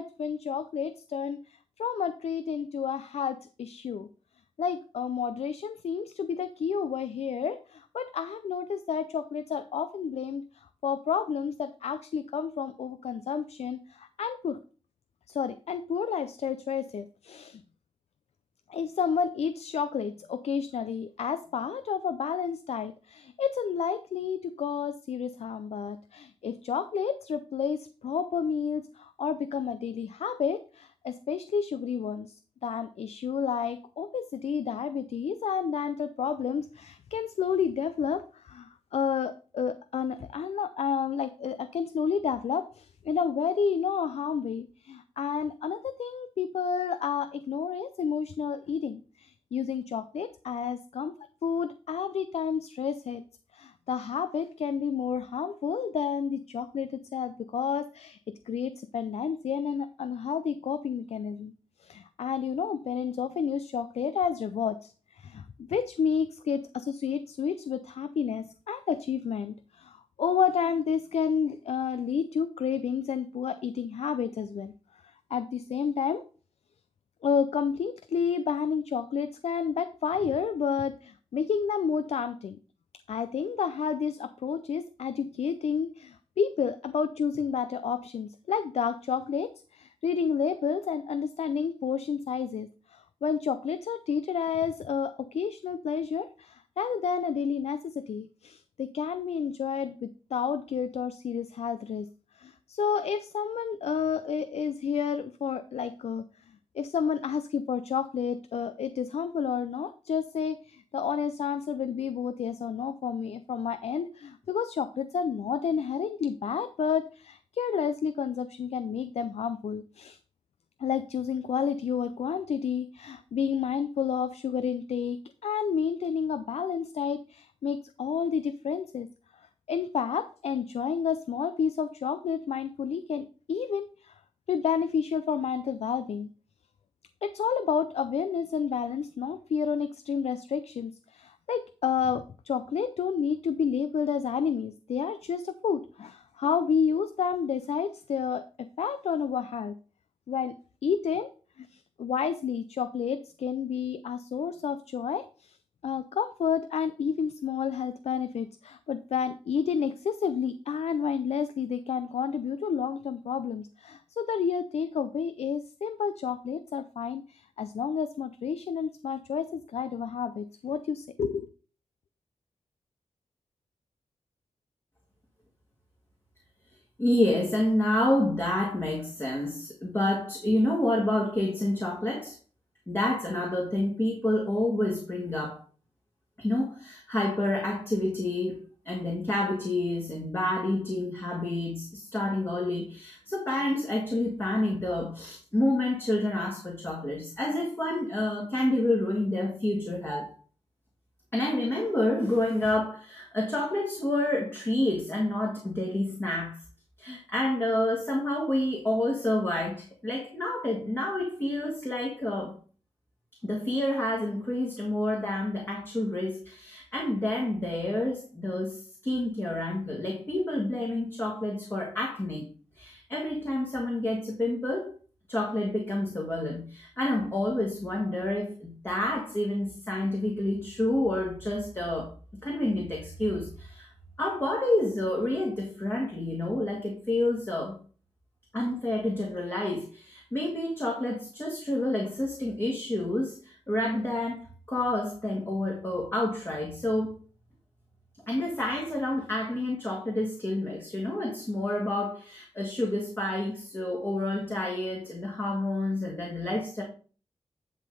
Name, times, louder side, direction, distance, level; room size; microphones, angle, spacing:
voice 1, 0.0-1.4 1.8-4.1 4.6-14.6 15.3-17.6 18.7-51.1 51.4-53.2 53.5-58.2 58.5-61.5 61.8-74.7 75.0-76.2 77.2-82.6 83.1-102.1 102.4-106.2 106.7-120.2 120.8-125.2 125.4-129.1 129.7-134.1 134.5-136.3 137.2-148.4 148.8-149.7 150.3-150.5 150.8-151.3 151.6-155.6 155.8-171.5, left 7 dB, 80° left, 0.5 m, -30 dB
voice 2, 177.0-182.4 182.9-185.6 186.4-200.3 201.3-206.6 207.0-212.5 213.4-222.5 222.8-224.9 225.3-232.1 232.4-233.9 234.2-237.8 238.5-247.2 248.3-256.8, left 1 dB, 20° left, 1.9 m, -29 dB
10.0 x 3.8 x 5.3 m
wide cardioid pair, 150°, 11 cm